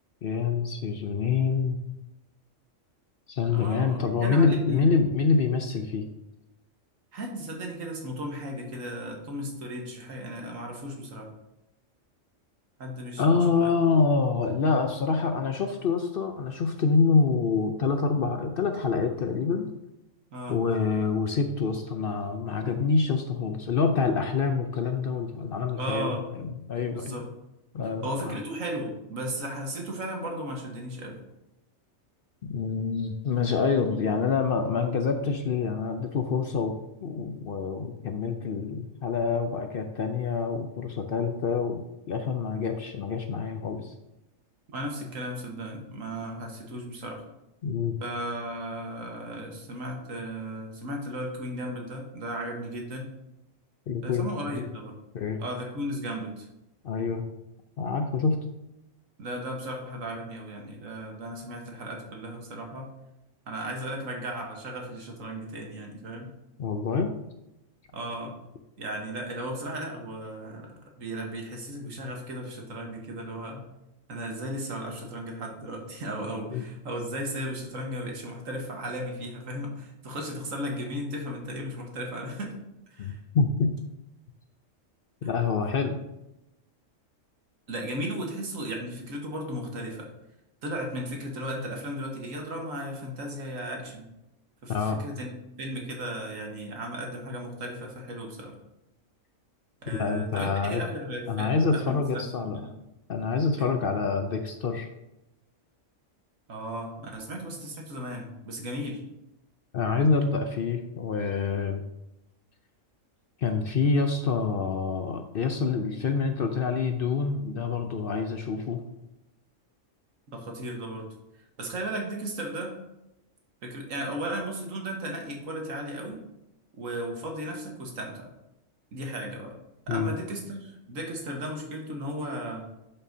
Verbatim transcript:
كيان سيزونين. ساند مان. اه طب هو مين بيتكلم عن اللي مين اللي ان مين اللي بيمثل فيه؟ حد صدقني كده اسمه توم حاجه كده، توم ستوريج حاجه، انا ما اعرفوش بصراحه. حد مش مشهور أوي. آه لا، الصراحة أنا شفته يا اسطى، أنا شفت منه تلات أربع تلات حلقات تقريبا. و... اه وسبته يا اسطى، ما... ما عجبنيش يا اسطى خالص، اللي هو بتاع الأحلام والكلام ده والعالم الخيالي اه والكلام ده. أيوه أيوه. بالظبط. لا لا هو ما. فكرته حلو بس حسيته فعلا برضو ما شدنيش قوي. مم، مش أيوه يعني، أنا ما, ما انجذبتش ليه يعني، أنا اديته فرصة و... و... وكملت الحلقة، وبعد كده التانية وفرصة تالتة، وفي الآخر ما جابش ما جاش معايا خالص. مع نفس الكلام صدقني ما حسيتوش بصراحه. ف مم. سمعت سمعت اللي هو الكوين جامبت ده ده عجبني جدا. ده سامعه قريب ده برضه. اه ذا كوينز جامبت. أيوه عارفه شفته. ده ده بصراحة حد عجبني أوي يعني. ده, ده أنا سمعت الحلقات كلها بصراحة. أنا عايز أقولك رجع شغفي للشطرنج تاني يعني فاهم. والله. اه يعني لا هو بصراحة لا هو بي- بيحسسك بشغف كده في الشطرنج كده اللي هو أنا إزاي لسه بلعب شطرنج لحد دلوقتي أو أو أو إزاي سايب الشطرنج ما بقتش محترف عالمي فيها فاهم. تخش تخسر لك جيمين تفهم أنت ليه مش محترف عالمي. لا هو حلو. لا جميل وتحسه يعني فكرته برضو مختلفة. طلعت من فكرة الوقت الأفلام دلوقتي إيه، يا دراما يا فانتازيا يا أكشن. ففكرة اه إن فيلم كده يعني عم أقدم حاجة مختلفة فحلو بصراحة. لا آه انت طب أنت إيه عايز، آخر انا عايز فيلم آخر اتفرج يس مسلسل؟ على انا عايز اتفرج على ديكستر. آه أنا سمعته بس سمعته زمان بس جميل. انا عايز ابدا فيه، وكان في يا اسطى يا اسطى الفيلم اللي انت قلت لي عليه دون ده برضو عايز اشوفه. ده خطير ده برضه. بس خلي بالك ديكستر ده فكرة يعني أولا بص دون ده أنت نقي كواليتي عالي قوي و- وفضي نفسك واستمتع. دي حاجة بقى. أما مم. ديكستر ديكستر ده مشكلته إن هو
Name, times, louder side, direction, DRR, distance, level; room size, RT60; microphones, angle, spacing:
voice 1, 0.2-1.8 3.3-6.1 13.2-19.7 20.5-27.2 27.7-28.4 32.4-36.7 37.0-43.9 47.6-48.0 53.9-54.7 55.1-55.4 56.8-57.2 57.8-58.4 66.6-67.1 76.5-76.6 83.0-83.7 85.2-86.0 94.7-95.0 99.9-100.8 101.3-102.6 103.1-104.9 109.7-111.8 113.4-118.8 129.9-130.1, left 5 dB, 55° left, 6 dB, 0.7 m, -26 dB
voice 2, 3.5-4.9 7.1-11.3 12.8-13.8 20.3-20.6 25.8-26.3 26.9-27.3 28.0-31.2 44.7-47.2 48.0-53.1 54.0-55.0 55.4-56.5 59.2-62.9 63.5-66.3 67.9-68.4 68.8-73.7 74.1-82.5 82.9-83.2 85.2-85.3 87.7-90.1 90.6-94.1 94.6-95.3 95.6-98.6 99.8-102.8 103.6-103.7 106.5-109.0 120.3-121.1 121.6-122.8 123.6-126.2 126.7-128.3 128.9-129.5 129.9-132.6, right 1 dB, 80° right, 1 dB, 1.8 m, -35 dB
11.0 x 5.5 x 2.7 m, 0.91 s
omnidirectional pair, 1.4 m